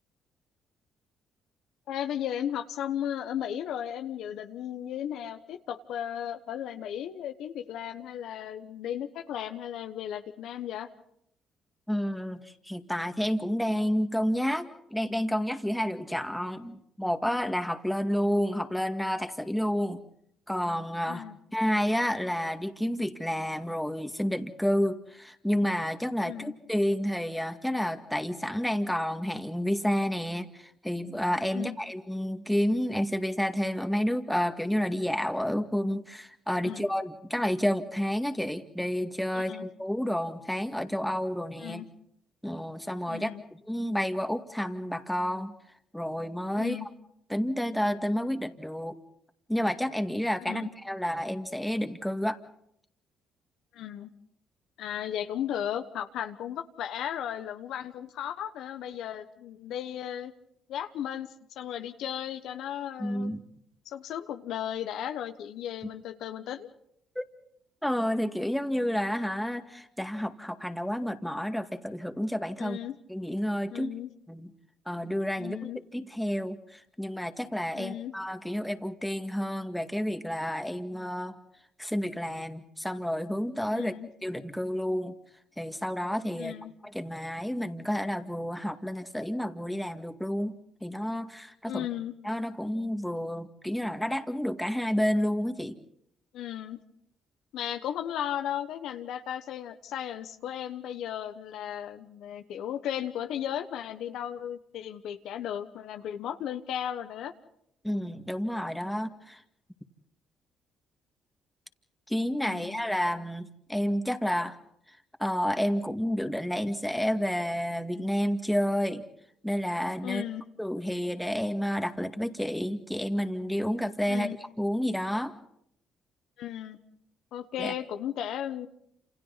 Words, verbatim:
Ê, bây giờ em học xong ờ, ở Mỹ rồi, em dự định như thế nào? Tiếp tục ờ, ở lại Mỹ ờ, kiếm việc làm, hay là đi nước khác làm, hay là về lại Việt Nam vậy? Ừm, Hiện tại thì em cũng đang cân nhắc đang đang cân nhắc giữa hai lựa chọn. Một á, là học lên luôn học lên à, thạc sĩ luôn. Còn Ừ. à, hai á, là đi kiếm việc làm rồi xin định cư. Nhưng mà chắc là trước Ừ. tiên thì à, chắc là tại vì sẵn đang còn hạn visa nè, thì à, em chắc là Ừ. em kiếm em xin visa thêm ở mấy nước, à, kiểu như là đi dạo ở khu, à, đi chơi. Ừ. Chắc là đi chơi một tháng á chị, đi chơi thăm Ừ. thú đồ một tháng ở châu Âu đồ nè. Ừ. Ờ, xong rồi chắc Ừ. cũng bay qua Úc thăm bà con rồi mới Ừ. tính tới tới, tới mới quyết định được. Nhưng mà chắc em nghĩ là khả năng Ừ. cao là em sẽ định cư á. Ừ. À, vậy cũng được, học hành cũng vất vả rồi, luận văn cũng khó nữa. Bây giờ đi ờ, gáp minh, xong rồi đi chơi cho nó ờ, Ừ. sung sướng cuộc đời đã, rồi chuyện về mình từ từ mình tính. Ờ, thì kiểu giống như là hả, đã học học hành đã quá mệt mỏi rồi, phải tự thưởng cho bản thân Ừ. để nghỉ ngơi trước khi Ừ. mình ờ, đưa ra những cái quyết Ừ. định tiếp theo. Nhưng mà chắc là em Ừ. ờ, kiểu như em ưu tiên hơn về cái việc là em ờ, xin việc làm xong rồi hướng tới về Ừ. tiêu định cư luôn. Thì sau đó thì trong Ừ. quá trình mà ấy mình có thể là vừa học lên thạc sĩ mà vừa đi làm được luôn, thì nó nó thuận, Ừ. nó nó cũng vừa kiểu như là nó đáp ứng được cả hai bên luôn á chị. Ừ. Mà cũng không lo đâu, cái ngành data science science của em bây giờ là, là kiểu trend của thế giới, mà đi đâu tìm việc chả được, mà làm remote lương cao rồi nữa. Ừ, đúng rồi đó. Chuyến này á là em chắc là ờ, em cũng dự định là em sẽ về Việt Nam chơi, nên là nên Ừ. không được thì để em ờ, đặt lịch với chị chị em mình đi uống cà phê hay đi Ừ. ăn uống gì đó. Ừ. Ok. Dạ. Cũng kể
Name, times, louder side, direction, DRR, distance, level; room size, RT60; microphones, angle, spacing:
voice 1, 1.9-10.9 21.1-21.3 26.2-26.5 31.5-31.8 36.6-36.9 39.3-39.6 41.6-41.9 43.1-43.4 46.5-46.9 50.4-50.7 53.7-54.1 54.8-60.3 60.7-63.4 63.8-66.7 72.6-73.0 73.7-74.1 75.4-75.8 77.8-78.1 83.7-84.1 86.3-86.7 91.7-92.1 96.3-96.8 97.5-107.3 112.4-112.8 120.0-120.4 124.1-124.4 126.4-126.8 127.3-128.7, left 10 dB, 75° left, 8 dB, 1.2 m, -35 dB
voice 2, 11.9-20.0 20.5-21.2 21.5-41.8 42.4-43.3 43.7-45.6 45.9-46.8 47.3-49.0 49.5-52.4 63.0-63.4 67.2-67.3 67.8-72.8 73.1-73.9 74.3-74.5 74.9-81.4 81.8-83.9 84.2-85.2 85.6-86.5 86.8-91.9 92.2-95.8 107.8-109.4 112.1-114.6 115.2-119.1 119.4-120.2 120.6-124.3 124.6-125.4 127.6-127.7, equal, 5° left, 6 dB, 2.1 m, -30 dB
28.5 x 28.0 x 4.2 m, 0.72 s
supercardioid pair, 65°, 0 cm